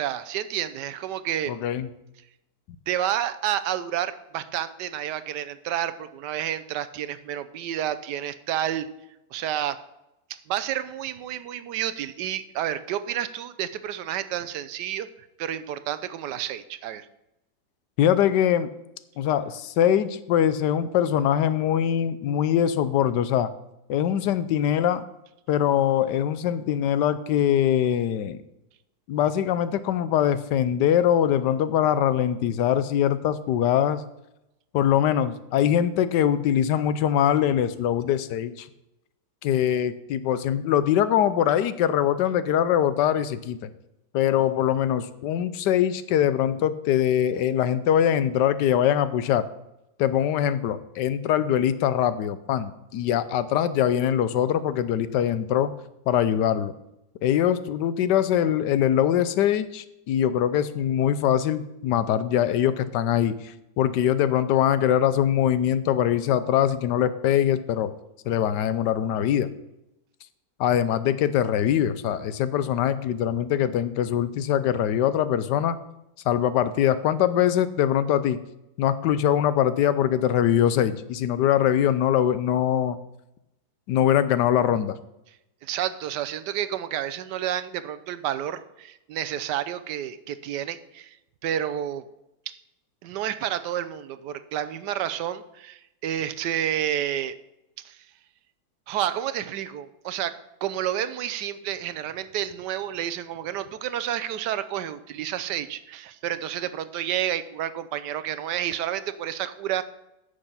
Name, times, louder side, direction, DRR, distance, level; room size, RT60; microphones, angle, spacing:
voice 1, 0.0-1.5 2.9-8.9 9.3-9.8 10.5-15.1 15.4-17.1 85.6-91.2 91.4-92.0 92.5-92.6 93.0-97.3 97.8-98.0 98.9-109.8, right 11 dB, 85° right, 13 dB, 1.3 m, -30 dB
voice 2, 1.5-1.9 18.0-18.7 19.2-23.5 23.9-25.0 25.5-28.4 29.1-34.0 34.7-38.7 39.4-43.7 44.1-49.5 50.0-55.7 56.1-56.7 57.2-67.9 68.2-69.5 70.6-75.8 76.2-78.4 78.8-83.0 83.9-84.9, left 10 dB, 85° left, 14 dB, 1.3 m, -22 dB
9.9 x 6.6 x 5.6 m, 0.89 s
omnidirectional pair, 1.8 m